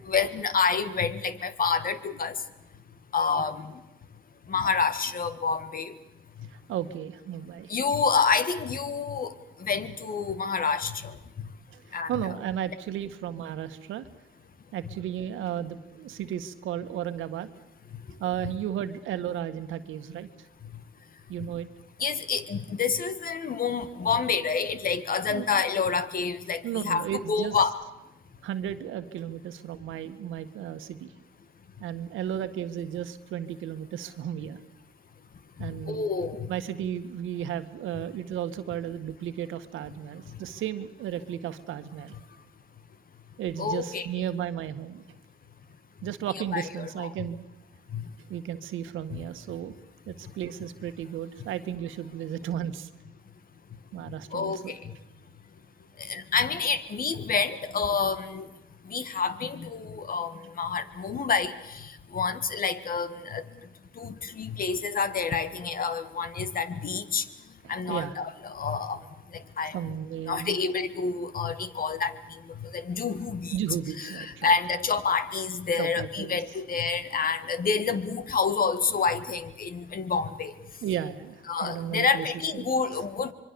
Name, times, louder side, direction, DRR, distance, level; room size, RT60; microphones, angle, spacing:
voice 1, 0.1-2.4 3.1-3.7 4.5-5.9 7.7-9.3 9.6-11.1 11.9-12.4 22.0-27.8 35.6-36.5 43.6-44.1 46.3-47.1 47.9-48.0 49.1-49.2 54.3-54.8 56.0-58.5 58.9-63.4 64.0-67.2 67.7-69.0 69.6-69.8 70.3-72.1 72.6-73.6 73.9-80.5 81.5-83.3, left 5 dB, 45° left, 13 dB, 1.8 m, -28 dB
voice 2, 6.7-7.7 12.1-14.1 14.7-17.5 18.2-20.3 21.3-21.7 25.2-25.5 26.6-27.7 28.4-31.1 31.8-34.6 35.6-36.0 36.5-42.1 43.4-45.0 46.0-47.4 48.3-49.7 50.1-52.9 53.9-54.8 67.6-68.2 69.7-70.6 73.5-74.5 75.7-76.4 80.8-82.7, right 10 dB, 85° right, 10 dB, 1.6 m, -34 dB
26.0 x 23.0 x 7.0 m, 0.97 s
cardioid pair, 90°, 20 cm